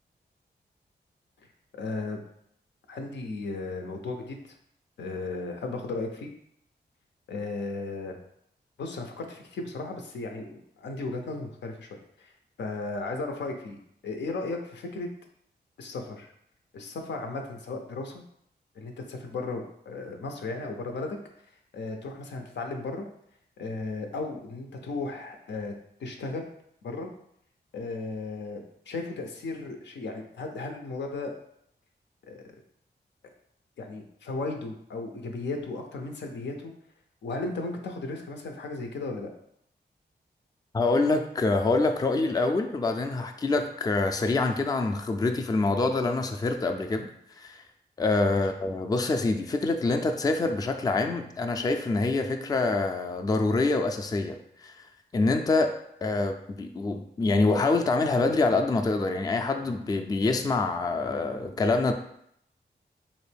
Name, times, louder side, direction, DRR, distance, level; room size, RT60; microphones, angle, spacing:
voice 1, 1.7-2.2 2.9-4.5 5.0-6.3 7.3-8.2 8.8-11.9 12.2-12.3 12.6-13.8 14.0-15.1 15.8-16.3 16.7-18.2 18.8-21.2 21.7-23.0 23.6-25.7 26.0-26.5 26.8-27.1 27.7-28.6 28.9-31.3 32.2-32.4 33.8-36.7 37.2-39.3 48.3-48.4, left 3 dB, 85° left, 3 dB, 0.5 m, -35 dB
voice 2, 40.7-47.1 47.4-47.6 48.0-54.7 55.1-55.7 56.0-61.9, left 3 dB, 20° left, 5 dB, 0.3 m, -26 dB
3.0 x 2.6 x 3.3 m, 0.71 s
cardioid pair, 70°, 18 cm